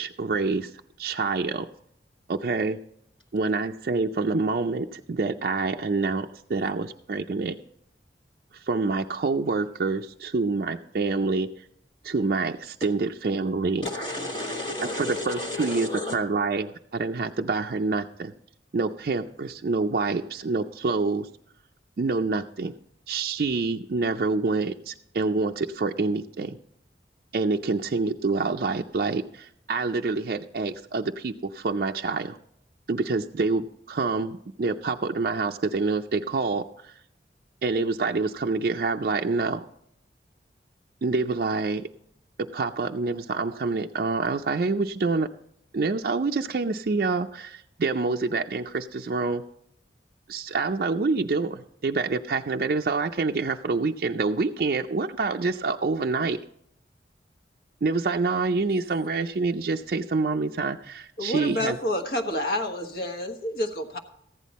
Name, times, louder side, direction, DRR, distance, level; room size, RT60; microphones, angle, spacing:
voice 1, 0.0-1.7 2.3-2.8 3.3-7.6 8.5-11.7 12.0-13.8 15.0-18.3 18.7-21.3 22.0-22.7 23.1-26.6 27.3-32.4 32.9-37.0 37.6-39.7 41.0-41.9 42.4-45.3 45.7-49.4 50.3-56.4 57.8-61.8, right 3 dB, 55° right, 3 dB, 0.4 m, -27 dB
voice 2, 13.8-16.2, left 2 dB, 30° left, -3 dB, 1.0 m, -32 dB
voice 3, 61.2-64.0, left 1 dB, 60° left, 6 dB, 1.3 m, -29 dB
14.5 x 10.0 x 4.1 m, 0.73 s
head